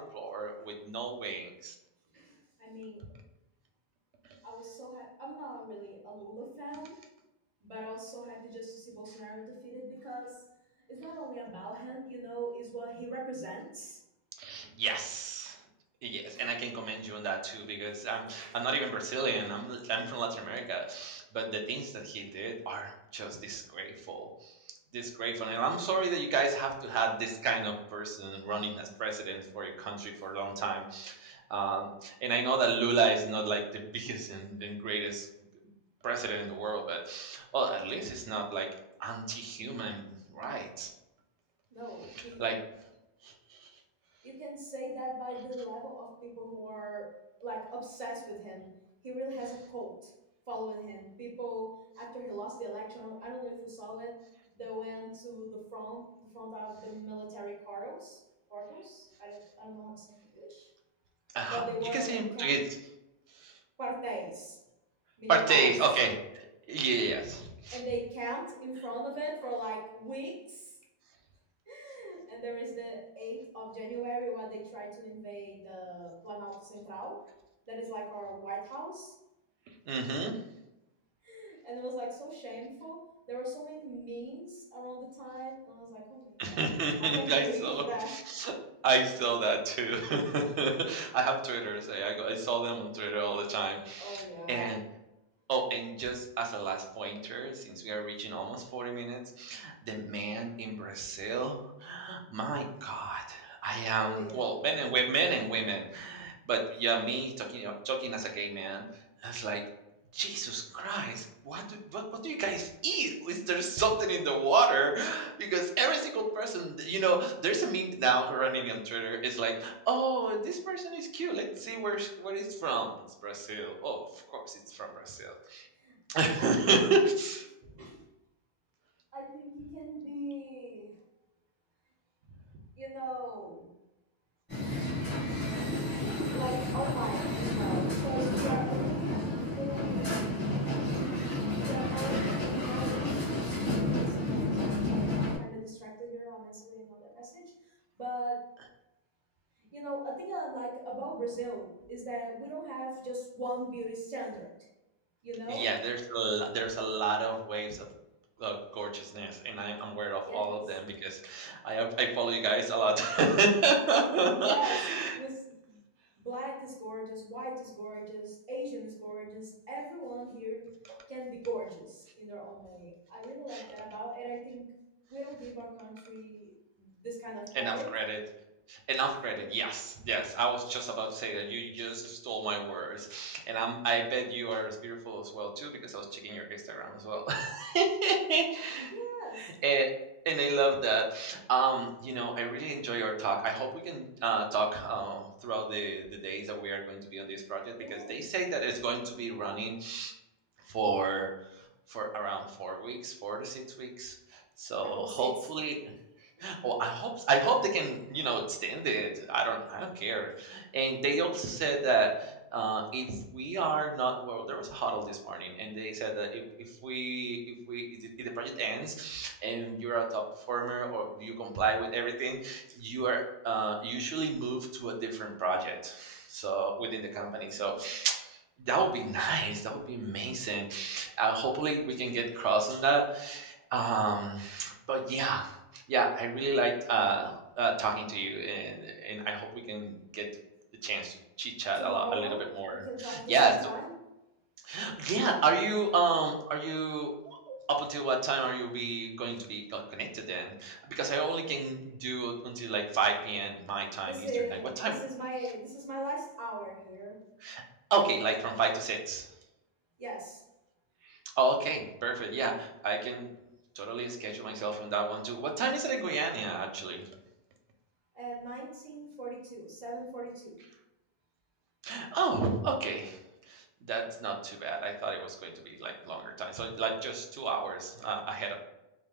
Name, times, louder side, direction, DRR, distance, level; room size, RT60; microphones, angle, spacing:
voice 1, 0.0-1.8 14.4-15.6 16.0-24.5 24.9-35.3 36.0-38.7 39.0-40.9 42.1-42.6 43.2-43.7 61.3-61.6 61.9-62.6 63.4-63.5 65.3-67.8 79.9-80.3 86.4-88.5 88.8-94.8 95.5-109.6 110.1-122.9 123.2-125.7 126.1-127.5 155.5-157.9 158.4-165.2 173.5-173.7 177.5-178.2 178.7-188.9 189.3-189.9 190.2-200.1 200.7-201.3 201.6-205.9 206.4-240.3 240.8-242.3 242.5-243.5 244.6-254.3 254.8-254.9 257.4-257.6 257.9-259.3 261.0-263.3 263.8-267.1 271.8-273.2 273.5-278.6, right 4 dB, 80° right, 4 dB, 0.9 m, -32 dB
voice 2, 2.1-3.0 4.4-7.0 7.6-10.5 10.9-14.0 16.3-16.5 17.8-18.6 23.2-23.3 41.7-42.4 44.2-48.7 49.0-50.1 50.5-54.2 54.5-58.2 58.5-60.7 61.5-62.6 63.8-64.6 65.2-65.7 67.7-70.8 71.7-77.2 77.6-79.2 81.2-86.7 87.0-88.2 94.0-94.8 104.0-104.5 115.8-115.9 125.8-126.0 126.4-126.7 127.6-128.1 129.1-131.0 132.8-133.7 136.3-140.5 140.9-141.2 141.6-143.3 143.6-148.5 149.6-154.7 155.2-155.7 160.3-160.7 164.1-164.9 165.2-165.5 166.2-170.7 171.1-174.8 175.1-177.9 179.4-179.5 188.9-189.5 197.8-198.3 204.8-205.5 227.1-228.0 241.7-244.0 254.0-257.2 260.0-260.4 268.1-270.6, right 1 dB, 40° right, -4 dB, 0.6 m, -40 dB
sound 1, 134.5-145.4, left 1 dB, 10° left, 0.8 m, -31 dB
2.5 x 2.1 x 3.5 m, 0.90 s
omnidirectional pair, 1.2 m